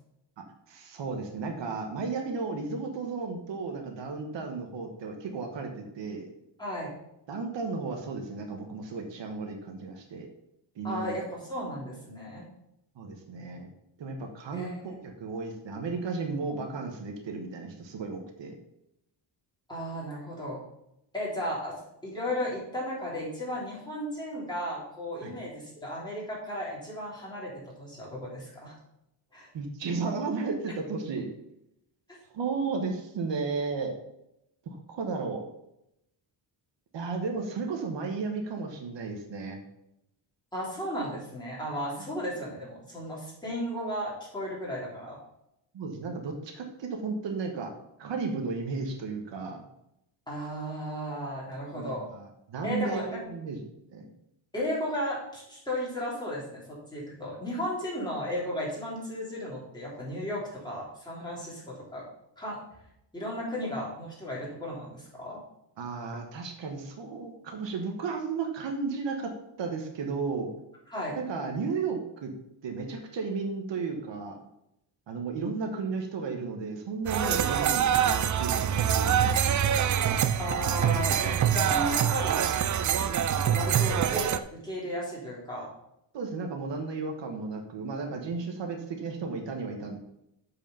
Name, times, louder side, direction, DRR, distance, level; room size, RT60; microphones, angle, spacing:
voice 1, 0.7-6.3 7.3-10.3 10.8-11.1 12.9-13.7 14.0-18.5 25.2-25.3 29.5-31.3 32.3-33.9 34.7-35.4 36.9-39.6 42.0-42.1 45.7-47.7 48.0-49.6 51.7-53.6 53.9-54.0 65.8-69.3 69.6-70.5 71.1-72.3 72.6-74.4 75.1-79.9 86.1-90.0, right 4 dB, 70° right, 3 dB, 1.3 m, -34 dB
voice 2, 6.6-6.9 10.8-12.4 14.5-15.0 19.7-20.6 21.1-21.8 22.0-28.8 29.3-29.5 40.5-45.2 50.3-52.1 52.6-53.2 54.5-62.0 62.4-62.6 63.1-65.4 70.9-71.2 77.2-77.6 80.4-82.4 83.5-85.7, equal, 10° left, -6 dB, 3.4 m, -35 dB
sound 1, 77.1-84.4, right 9 dB, 40° right, 0.4 m, -25 dB
7.7 x 4.9 x 5.5 m, 0.82 s
wide cardioid pair, 140°, 46 cm